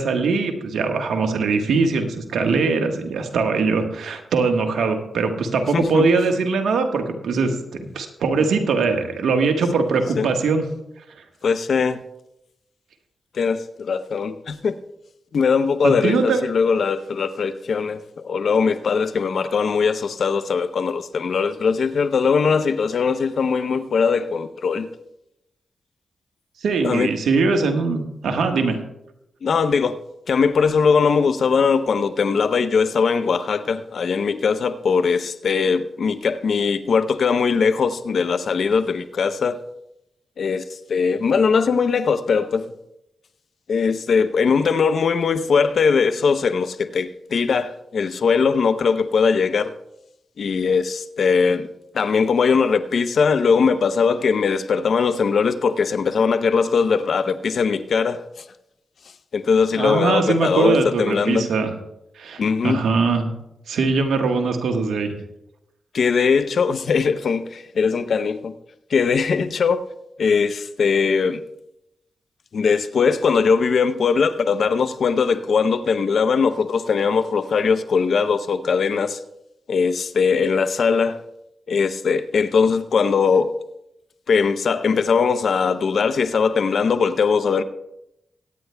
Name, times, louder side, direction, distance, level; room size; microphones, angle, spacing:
voice 1, 0.0-10.6 15.8-16.4 26.6-28.8 59.7-61.7 62.2-63.3 63.7-65.2, right 4 dB, 80° right, 1.3 m, -21 dB
voice 2, 5.7-6.1 10.2-10.3 11.4-12.0 13.3-14.7 15.3-24.9 26.8-27.1 29.4-30.0 30.3-39.6 40.4-40.6 40.9-42.6 43.7-49.7 50.4-51.7 51.9-58.2 59.3-61.4 62.4-62.8 65.9-68.5 68.9-69.8 70.2-71.4 72.5-79.2 79.7-81.2 81.7-83.5 84.3-87.6, left 5 dB, 70° left, 0.6 m, -20 dB
23.5 x 9.4 x 2.2 m
supercardioid pair, 45°, 0 cm